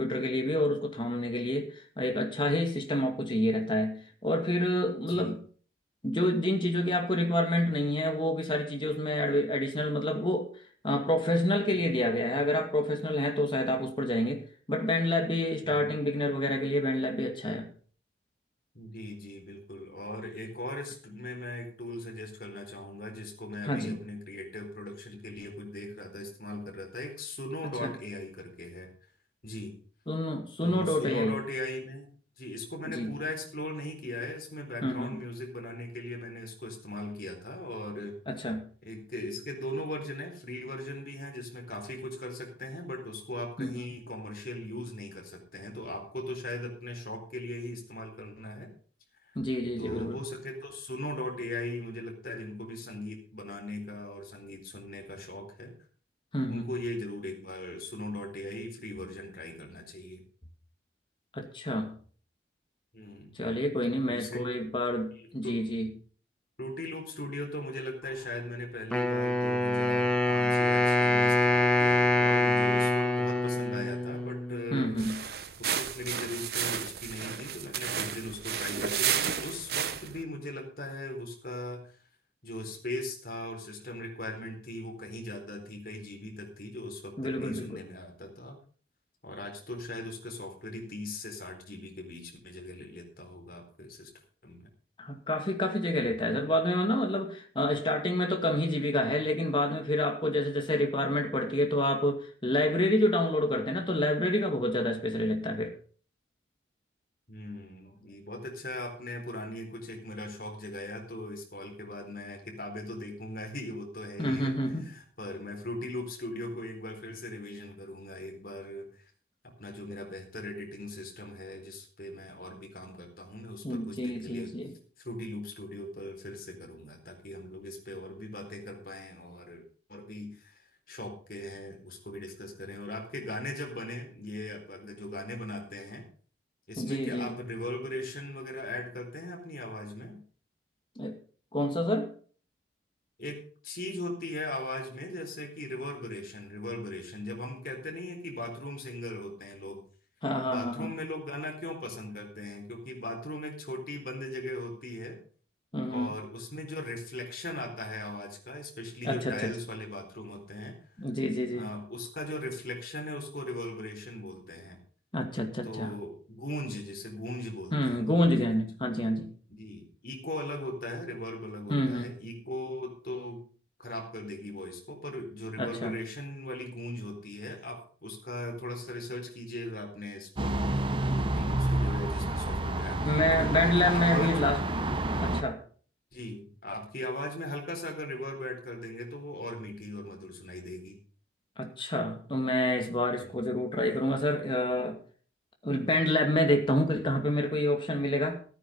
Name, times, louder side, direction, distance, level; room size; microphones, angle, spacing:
voice 1, 0.0-5.4 6.0-10.5 10.8-17.7 23.6-24.0 27.8-27.9 30.1-31.4 32.9-33.1 34.8-35.2 38.3-38.7 43.6-43.8 49.4-50.2 56.3-56.7 61.3-61.9 63.4-65.9 74.7-75.2 87.2-87.8 95.0-105.7 114.2-114.9 123.6-124.7 136.8-137.4 141.0-141.2 141.5-142.1 150.2-150.9 155.7-156.1 159.0-159.5 161.0-161.7 165.1-165.9 167.7-169.3 171.7-172.1 175.6-176.0 183.0-184.6 185.2-185.6 191.6-195.0 195.6-198.4, left 1 dB, 25° left, 2.2 m, -28 dB
voice 2, 15.6-16.0 18.7-28.9 29.4-29.8 30.6-32.1 32.4-38.1 38.8-48.7 49.8-55.7 56.5-60.2 62.9-63.4 63.8-64.5 65.1-65.6 66.6-75.0 75.6-81.9 82.4-88.6 89.2-94.1 94.4-94.7 103.6-103.8 107.3-119.0 119.6-124.5 125.0-129.6 129.9-136.0 136.7-140.2 143.2-149.8 150.5-155.2 155.9-161.1 161.5-164.8 165.6-168.7 169.5-173.5 173.8-180.6 181.1-184.6 186.1-191.0 193.2-193.5, left 1 dB, 55° left, 4.2 m, -39 dB
Wind instrument woodwind instrument, 68.9-74.9, left 1 dB, 5° left, 1.1 m, -25 dB
sound 1, 75.0-80.2, right 8 dB, 60° right, 0.9 m, -32 dB
sound 2, 180.4-185.4, right 1 dB, 30° right, 0.9 m, -29 dB
14.5 x 9.1 x 5.7 m
head